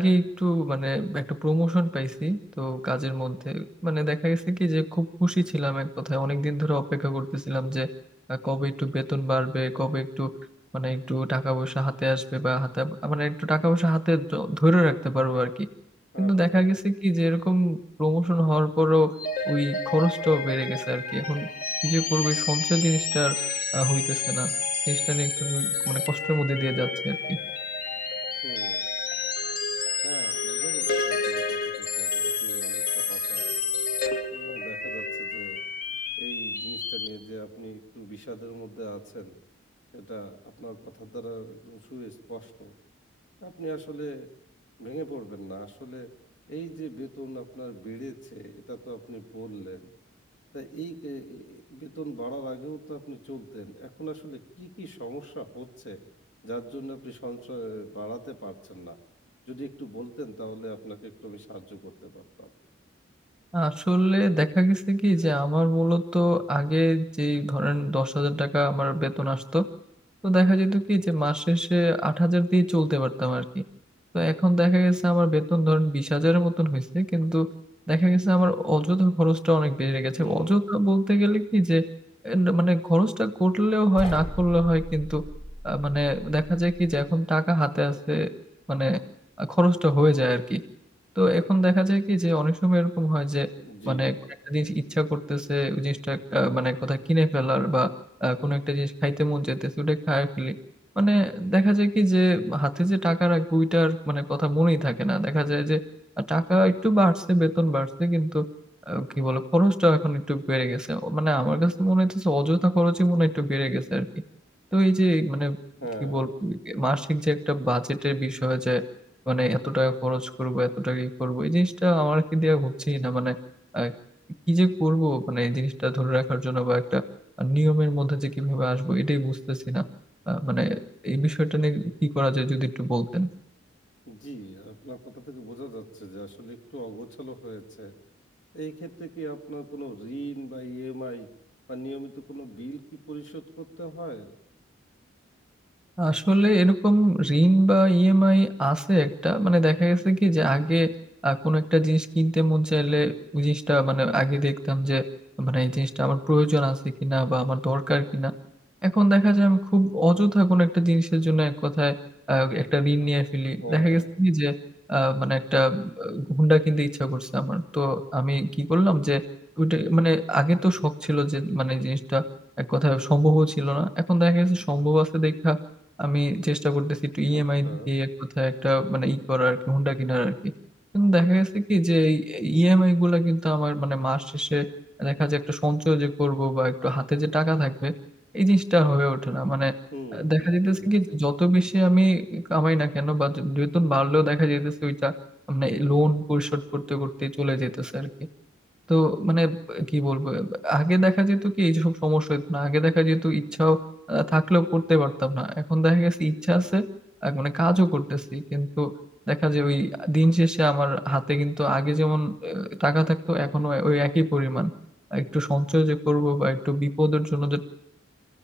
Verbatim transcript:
কি একটু মানে একটা প্রমোশন পাইছি। তো কাজের মধ্যে মানে দেখা গেছে কি যে খুব খুশি ছিলাম এক কথায়। অনেকদিন ধরে অপেক্ষা করতেছিলাম যে আ কবে একটু বেতন বাড়বে, কবে একটু মানে একটু টাকা-পয়সা হাতে আসবে বা হাতে মানে একটু টাকা-পয়সা হাতে দ ধরে রাখতে পারবো আরকি। কিন্তু দেখা গেছে কি যে এরকম প্রমোশন হওয়ার পরেও ওই খরচটাও বেড়ে গেছে আরকি। এখন কি যে করব এই সঞ্চয় জিনিসটা আর আ হইতেছে না। জিনিসটা নিয়ে একটু মানে কষ্টের মধ্যে দিয়ে যাচ্ছি আরকি। হুম। হ্যাঁ, বোঝা যাচ্ছে আপনার কথা থেকে। আপনি অনেকটা হতাশ। উম দেখা যাচ্ছে যে এই জিনিসটা নিয়ে যে আপনি একটু বিষাদের মধ্যে আছেন, এটা আপনার কথার দ্বারা একদম সুস্পষ্ট। আপনি আসলে ভেঙে পড়বেন না। আসলে এই যে বেতন আপনার বেড়েছে, এটা তো আপনি বললেন। তা এই এ এ বেতন বাড়ার আগেও তো আপনি চলতেন। এখন আসলে কি, কি সমস্যা হচ্ছে যার জন্য আপনি সঞ্চয় বাড়াতে পারছেন না? যদি একটু বলতেন তাহলে আপনাকে একটু আমি সাহায্য করতে পারতাম। আসলে দেখা গেছে কি যে আমার মূলত আগে যেই ধরেন ৳দশ হাজার টাকা আমার বেতন আসতো। তো দেখা যেত কি যে মাস শেষে আট হাজার দিয়ে চলতে পারতাম আরকি। তো এখন দেখা গেছে আমার বেতন ধরেন বিশ হাজার এর মতন হইছে। কিন্তু দেখা গেছে আমার অযথা খরচটা অনেক বেড়ে গেছে। অযথা বলতে গেলে কি যে এ মানে খরচটা করলেও হয়, না করলেও হয় কিন্তু আ মানে দেখা যায় কি যে এখন টাকা হাতে আছে মানে আ খরচটা হয়ে যায় আরকি। তো এখন দেখা যায় কি যে অনেক সময় এরকম হয় যে জি। মানে কোন একটা জিনিস ইচ্ছা করতেছে ওই জিনিসটা আ মানে এক কথায় কিনে ফেলার বা আ কোন একটা জিনিস খাইতে মন চাইতেছে ওটা খাইয়া ফেলি। মানে দেখা যায় কি যে হাতে যে টাকা রাখবো ওইটার মানে কথা মনেই থাকে না। দেখা যায় যে আ টাকা একটু বাড়ছে, বেতন বাড়ছে কিন্তু আ কি বলে খরচটাও এখন একটু বেড়ে গেছে। ও মানে আমার কাছে মনে হইতেছে অযথা খরচই মনে হয় একটু বেড়ে গেছে আরকি। তো এই যে মানে কি হ্যাঁ, বলবো মাসিক যে একটা বাজেটের বিষয় যে মানে এত টাকা খরচ করব, এত টাকা ই করব। এই জিনিসটা আমার কি দিয়ে হচ্ছেই না। মানে আ কি যে করব মানে এই জিনিসটা ধরে রাখার জন্য বা একটা আ নিয়মের মধ্যে যে কিভাবে আসবো এটাই বুঝতেছি না। আ মানে এই বিষয়টা নিয়ে কি করা যায় যদি একটু বলতেন? জি, আপনার কথা থেকে বোঝা যাচ্ছে যে আসলে একটু অগোছালো হয়েছে। এই ক্ষেত্রে কি আপনার কোনো ঋণ বা ইএমআই বা নিয়মিত কোনো বিল কি পরিশোধ করতে হয়? আসলে এরকম ঋণ বা ইএমআই আছে একটা। মানে দেখা গেছে কি যে আগে আ কোন একটা জিনিস কিনতে মন চাইলে ওই জিনিসটা মানে আগে দেখতাম যে মানে এই জিনিসটা আমার প্রয়োজন আছে কিনা বা আমার দরকার কিনা। এখন দেখা যায় আমি খুব অযথা কোনো একটা জিনিসের জন্য এক কথায় আ একটা ঋণ নিয়ে ফেলি। দেখা হ্যাঁ, গেছে কি যে আ মানে একটা আ হুন্ডা কিনতে ইচ্ছা করছে আমার। তো আমি কি করলাম যে ওইটা মানে আগে তো শখ ছিল যে মানে জিনিসটা এক কথায় সম্ভবও ছিল না। এখন দেখা গেছে সম্ভব আছে দেইখা আমি চেষ্টা করতেছি একটু ইএমআই আচ্ছা। দিয়ে এক কথায় একটা মানে ই করার আরকি, হোন্ডা কিনার আরকি। কিন্তু দেখা গেছে কি যে এই ইএমআই গুলা কিন্তু আমার মানে মাস শেষে দেখা যায় একটা সঞ্চয় যে করব বা একটু হাতে যে টাকা থাকবে, এই জিনিসটা হয়ে ওঠে না। মানে হুম, আ দেখা বুঝতে যাইতেছে কি যে পেরেছি। যত বেশি আমি কামাই না কেন বা য বেতন বাড়লেও দেখা যাইতেছে ওইটা মানে লোন পরিশোধ করতে, করতে চলে যাইতেছে আরকি। তো মানে কি বলবো? আগে দেখা যেত কি এইসব সমস্যা হইতো না। আগে দেখা যেত ইচ্ছাও আ থাকলেও করতে পারতাম না। এখন দেখা গেছে ইচ্ছা আছে আ মানে কাজও করতেছি। কিন্তু দেখা যায় ওই দিন শেষে আমার হাতে কিন্তু আগে যেমন এ টাকা থাকতো এখনো ওই একই পরিমাণ। আ একটু সঞ্চয় যে করব বা একটু বিপদের জন্য যে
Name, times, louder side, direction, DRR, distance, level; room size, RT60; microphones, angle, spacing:
voice 1, 0.0-7.9 8.3-10.3 10.7-15.5 16.2-19.1 19.5-21.5 21.8-23.3 23.7-24.5 24.9-27.4 63.5-69.7 70.2-73.6 74.1-77.5 77.9-81.9 82.2-85.2 85.6-88.3 88.7-89.0 89.4-90.6 91.2-93.5 93.9-94.1 94.5-97.9 98.2-100.5 101.0-105.8 106.2-108.4 108.9-114.1 114.7-115.6 116.0-118.8 119.3-123.4 123.7-123.9 124.5-127.0 127.4-129.8 130.3-133.3 146.0-150.9 151.2-155.0 155.4-158.3 158.8-161.9 162.3-164.5 164.9-169.2 169.6-172.2 172.6-175.6 176.0-178.1 178.4-180.5 180.9-184.7 185.0-187.9 188.3-189.7 190.1-195.1 195.5-198.1 198.9-203.8 204.1-206.8 207.2-208.9 209.3-214.7 215.1-217.6, equal, 5° right, 10 dB, 1.1 m, -23 dB
voice 2, 16.1-16.7 28.4-28.9 30.0-33.5 34.3-35.6 36.2-39.4 39.9-42.7 43.4-44.3 44.8-46.1 46.5-49.9 50.5-56.0 56.4-59.0 59.5-62.5 80.2-80.6 93.6-94.2 115.8-116.3 134.1-137.9 138.5-141.3 141.7-144.4 163.6-164.1 177.3-177.9 189.9-191.2, right 1 dB, 70° left, 6 dB, 2.7 m, -39 dB
sound 1, 19.2-37.1, left 5 dB, 45° left, 1.7 m, -29 dB
sound 2, 84.0-87.0, equal, 30° left, 5.5 m, -37 dB
28.0 x 15.5 x 8.9 m, 0.87 s
head